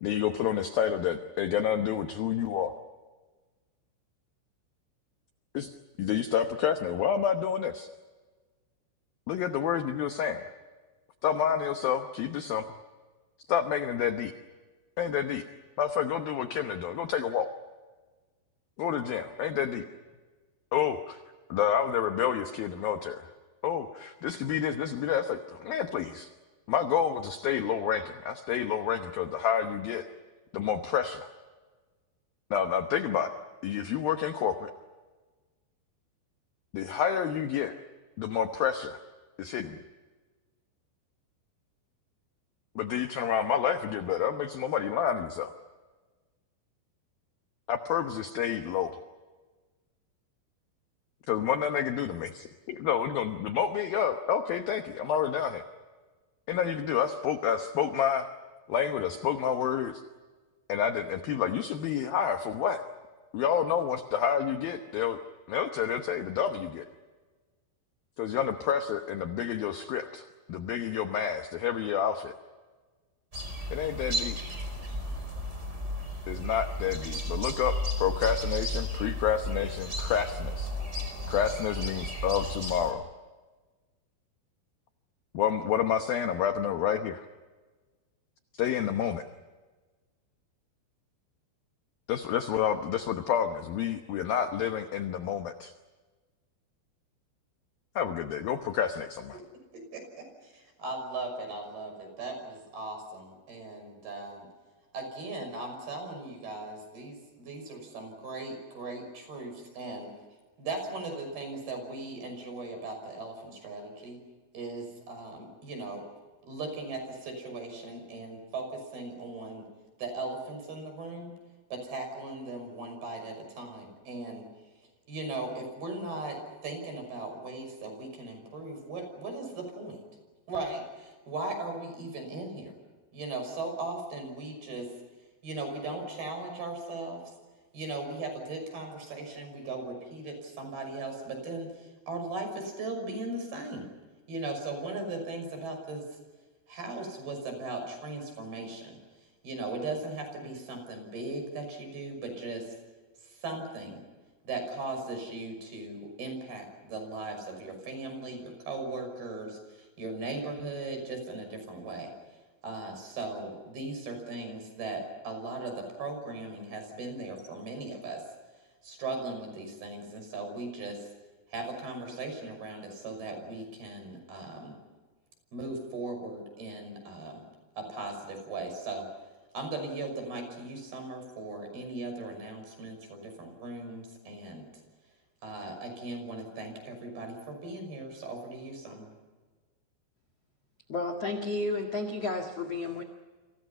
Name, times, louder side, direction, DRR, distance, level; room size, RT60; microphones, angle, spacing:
voice 1, 0.0-2.7 5.5-5.7 6.0-7.9 9.3-10.5 11.2-12.7 13.5-14.3 15.0-15.4 15.8-17.5 18.8-19.8 20.7-21.2 21.5-23.3 23.6-26.3 26.7-30.1 30.5-31.3 32.5-33.3 33.6-34.7 36.7-37.8 38.2-39.0 39.4-39.8 42.8-45.5 47.7-49.0 51.3-55.6 56.5-58.3 58.7-60.0 60.7-62.8 63.3-65.2 65.5-66.9 68.2-72.3 73.7-74.4 76.3-80.7 81.3-83.1 85.3-87.2 88.6-89.3 92.1-95.7 98.0-99.4, left 9 dB, 75° left, 7 dB, 2.1 m, -29 dB
sound 1, 73.3-82.9, equal, 15° right, 4.6 m, -34 dB
voice 2, 99.9-104.5 104.9-110.1 110.6-114.2 114.5-116.0 116.4-119.6 120.0-121.3 121.7-124.5 125.1-130.0 130.5-132.7 133.1-134.9 135.4-137.2 137.7-143.9 144.3-146.0 146.7-149.0 149.4-152.7 153.2-154.0 154.4-162.1 162.6-168.2 168.8-171.0 171.5-174.8 175.5-177.4 177.8-179.1 179.5-184.7 185.4-189.1, right 2 dB, 50° right, 6 dB, 7.7 m, -38 dB
voice 3, 190.9-193.0, left 3 dB, 50° left, 3 dB, 2.0 m, -32 dB
29.5 x 26.5 x 5.6 m, 1.3 s
omnidirectional pair, 5.8 m